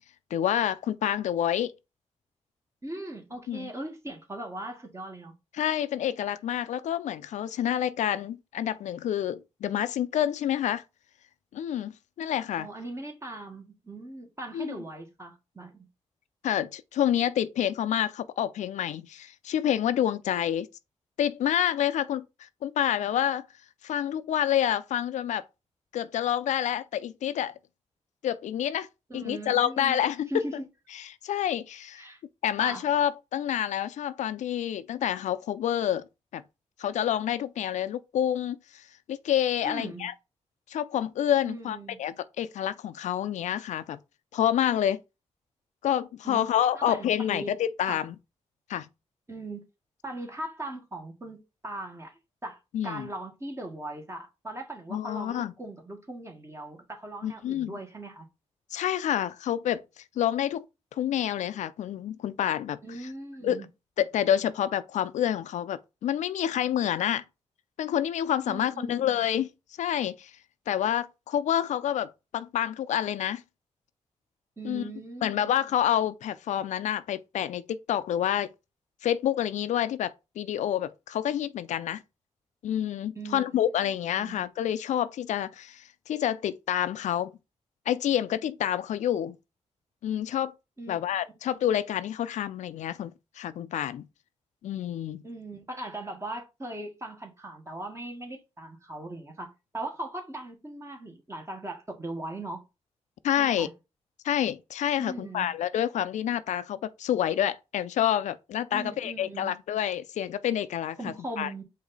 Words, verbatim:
หรือว่าคุณปาง The Voice อืมโอเคอืมเอ้ยเสียงเขาแบบว่าสุดยอดเลยเนาะใช่เป็นเอกลักษณ์มากแล้วก็เหมือนเขาชนะรายการอันดับหนึ่งคือ The Masked Singer ใช่ไหมคะอืมนั่นแหละค่ะอ๋ออันนี้ไม่ได้ตามอืมตามแค่ อืม The Voice ค่ะบันค่ะชช่วงนี้ติดเพลงเขามากเขาออกเพลงใหม่ชื่อเพลงว่าดวงใจติดมากเลยค่ะคุณคุณป่าแบบว่าฟังทุกวันเลยอ่ะฟังจนแบบเกือบจะร้องได้แล้วแต่อีกนิดอ่ะเกือบอีกนิดนะอือีกนิดจะร้องได้แล้ว ม ใช่แอมอะค่ะชอบตั้งนานแล้วชอบตอนที่ตั้งแต่เขา cover แบบเขาจะร้องได้ทุกแนวเลยลูกกรุงลิเกอืมอะไรอย่างเงี้ยชอบความเอื้อนอืความเป็นเอกมเอกลักษณ์ของเขาอย่างเงี้ยค่ะแบบเพราะมากเลยก็พออืมเขาออกก็เหมือนพอดีเพลงใหม่ก็ติดตาค่ะ มค่ะอืมปามีภาพจำของคุณปางเนี่ยจากอืมการร้องที่ The Voice อะตอนแรกปานึกอ๋ว่าเขาร้องลูกกอรุงกับลูกทุ่งอย่างเดียวแต่เขาร้องอืแนวอื่นด้วยม ใช่ไหมคะใช่ค่ะเขาแบบร้องได้ทุกทุกแนวเลยค่ะคุณคุณป่านแบบอืเออมแต่แต่โดยเฉพาะแบบความเอื้อนของเขาแบบมันไม่มีใครเหมือนอะเป็นคนที่มีความอืสามารถคนนึงเลมยใช่แต่ว่า cover เขาก็แบบปังๆทุกอันเลยนะอือืมเหมือนแบบว่ามเขาเอาแพลตฟอร์มนั้นอะไปแปะใน TikTok หรือว่า Facebook อะไรอย่างงี้ด้วยที่แบบวิดีโอแบบเขาก็ฮิตเหมือนกันนะอืมอืท่อนฮุกอะไรอย่างเงี้ยมค่ะก็เลยชอบที่จะที่จะติดตามเขา ไอ จี เอ็ม ก็ติดตามเขาอยู่อืมชอบอืแบบว่ามชอบดูรายการที่เขาทำอะไรอย่างเงี้ยคุณค่ะคุณป่านอืมอืมปันอาจจะแบบว่าเคยฟังผ่านๆแต่ว่าไม่ไม่ได้ติดตามเขาอย่างเงี้ยค่ะแต่ว่าเขาก็ดังขึ้นมากนี่หลังจากแบบจบ The Voice เนาะใช่ใช่ไหมคะใช่ใช่อืค่ะคุณป่านแล้วมด้วยความที่หน้าตาเขาแบบสวยด้วยแอมชอบแบบหน้าตาอืมก็เป็นเอกอืมลักษณ์ด้วยเสียงก็เป็นเอกลักษณ์คมคมค่ะคุณป่าน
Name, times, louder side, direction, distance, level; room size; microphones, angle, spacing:
voice 1, 0.3-1.7 3.5-3.7 5.5-10.8 11.5-11.9 12.2-12.7 14.5-14.8 16.4-20.7 21.2-22.2 22.6-23.5 23.8-25.4 25.9-27.5 28.2-28.9 29.1-30.4 31.0-32.0 32.4-36.0 36.3-36.4 36.8-38.8 39.1-40.1 40.7-44.0 44.3-45.0 45.8-48.1 48.7-48.9 52.7-53.1 54.9-55.5 57.2-57.7 58.7-60.7 60.9-62.8 63.4-63.6 64.0-67.2 67.8-69.5 69.8-70.3 70.7-73.4 74.6-74.8 75.2-78.5 79.0-82.0 82.6-87.3 87.9-89.4 90.0-90.5 90.9-94.0 94.6-95.2 103.2-103.7 104.2-111.5, left 10 dB, 90° left, 0.4 m, -28 dB
voice 2, 2.8-5.3 12.6-15.9 29.1-30.0 30.3-30.7 32.0-32.2 32.6-32.8 39.6-40.1 41.4-42.0 46.2-46.5 46.7-47.5 47.8-48.0 49.3-49.6 50.0-58.3 62.8-63.7 68.5-69.2 74.6-75.5 83.1-83.5 84.2-84.4 90.8-91.0 95.2-102.6 103.4-103.7 105.0-105.5 108.7-109.5 111.0-111.6, right 2 dB, 25° right, 1.5 m, -39 dB
5.0 x 2.7 x 4.0 m
cardioid pair, 70°, 12 cm